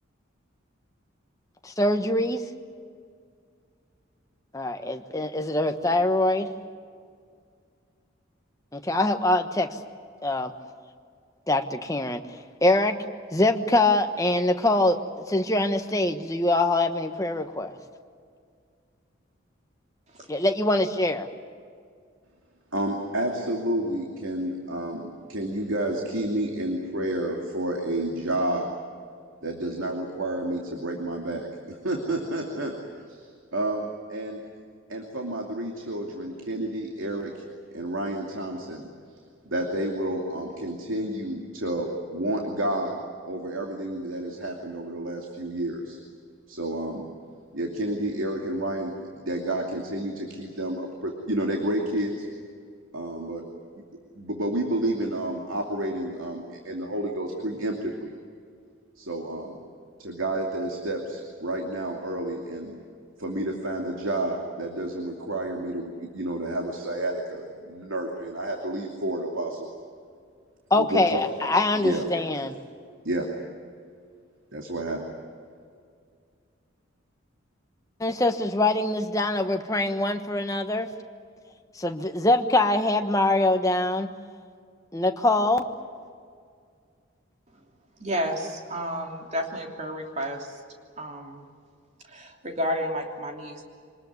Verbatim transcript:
Surgeries? All right. Is, is it her thyroid? Okay, I'll, have, I'll text uh, Doctor Karen. Eric, Zivka, and Nicole, since you're on the stage, do you all have any prayer requests that you want to share? Um, absolutely. Can um, can you guys keep me in prayer for a job that does not require me to break my back? um, and and for my three children, Kennedy, Eric, and Ryan Thompson, that they will um, continue to want God over everything that has happened over the last few years. So, um, yeah, Kennedy, Eric, and Ryan, that God continue to keep them, you know, they're great kids. Um, but, but but we believe in um, operating um, in the Holy Ghost preemptively. So um, to guide their steps right now early, and for me to find a job that doesn't require me to, you know, to have a sciatica nerve, and I have to leave for it, Apostle. Okay, I understand. Yeah. yeah, that's what happened. Ancestors writing this down, and we're praying one for another. So Zebka, I have Mario down. Nicole? Yes, um, definitely a prayer request um, regarding like my niece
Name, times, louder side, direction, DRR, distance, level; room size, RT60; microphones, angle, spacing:
voice 1, 1.6-2.4 4.5-6.5 8.7-9.7 10.2-10.5 11.5-12.2 12.6-13.0 13.3-17.8 20.3-21.3 70.7-72.5 78.0-80.9 81.8-84.1 84.9-85.7, left 2 dB, 15° left, 6 dB, 1.2 m, -23 dB
voice 2, 22.7-28.7 29.4-34.4 34.9-37.4 37.7-38.9 39.5-43.0 43.2-46.0 46.5-47.1 47.5-52.3 52.9-53.4 54.1-58.1 59.0-59.6 60.0-62.7 63.2-69.7 70.7-71.2 71.8-72.0 73.0-73.3 74.5-75.0, right 1 dB, 85° right, 1 dB, 2.7 m, -30 dB
voice 3, 88.0-90.6 91.0-91.4 92.1-93.6, equal, 35° right, 1 dB, 3.1 m, -31 dB
25.0 x 20.0 x 9.6 m, 2.2 s
head